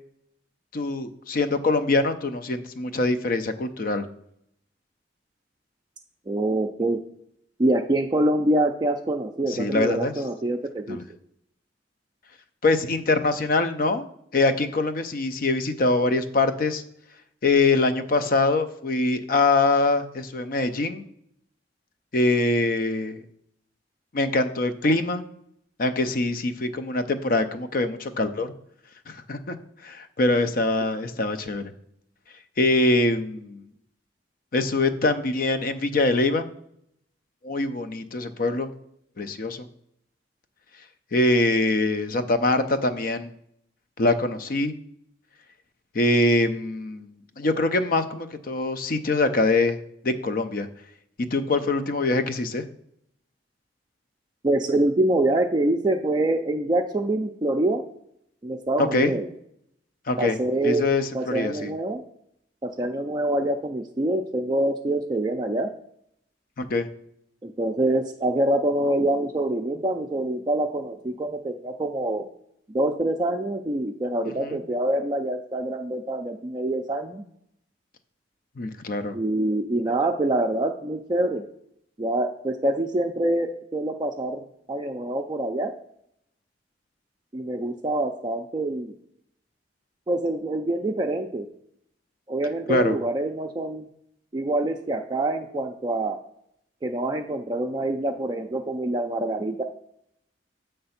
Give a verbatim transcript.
tú siendo colombiano, tú no sientes mucha diferencia cultural. Ok. ¿Y aquí en Colombia qué has conocido? Sí, la verdad has es. conocido que te guste? Pues internacional no. Eh, aquí en Colombia sí, sí he visitado varias partes. Eh, el año pasado fui a, estuve en Medellín. Eh, Me encantó el clima, aunque sí, sí fui como una temporada como que ve mucho calor, pero estaba, estaba chévere. Eh, Estuve también en Villa de Leyva, muy bonito ese pueblo, precioso. Eh, Santa Marta también la conocí. Eh, yo creo que más como que todos sitios de acá de, de Colombia. ¿Y tú cuál fue el último viaje que hiciste? Pues el último viaje que hice fue en Jacksonville, Florida, en Estados Ok, Unidos. ok, eso Pasé, es en pasé Florida, año sí. nuevo, pasé año nuevo allá con mis tíos, tengo dos tíos que viven allá. Ok, Entonces, hace rato no veía a mi sobrinita, mi sobrinita la conocí cuando tenía como dos, tres años y pues ahorita que ujú, fui a verla ya está grandota, ya tiene diez años mm, claro. y, y nada, pues la verdad, muy chévere. Ya, pues casi siempre suelo pasar año nuevo por allá y me gusta bastante y pues es, es bien diferente. Obviamente los Claro, lugares no son iguales que acá en cuanto a que no vas a encontrar una isla, por ejemplo, como Islas Margarita,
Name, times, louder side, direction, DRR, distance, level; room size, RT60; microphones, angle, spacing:
voice 1, 0.7-4.0 9.5-10.1 10.9-11.0 12.6-14.0 14.3-16.8 17.4-21.0 22.1-23.2 24.1-25.2 25.8-28.5 29.1-29.6 29.8-31.7 32.6-33.7 34.5-36.5 37.4-38.7 39.2-39.7 41.1-43.3 44.0-44.7 45.9-49.8 50.0-50.7 51.3-52.6 58.9-59.1 60.1-60.4 60.6-61.7 66.6-66.9 74.4-74.6 78.6-79.2 92.7-92.9, left 2 dB, 50° left, 10 dB, 0.5 m, -23 dB
voice 2, 6.3-7.0 7.6-11.0 54.4-57.8 58.4-59.3 60.2-60.8 61.1-62.0 62.6-65.7 67.4-72.2 72.7-77.2 79.1-81.4 82.0-85.7 87.3-88.9 90.1-91.5 92.3-93.9 94.3-96.2 96.8-99.6, right 1 dB, 25° right, 2 dB, 0.4 m, -25 dB
7.8 x 3.3 x 5.7 m, 0.74 s
head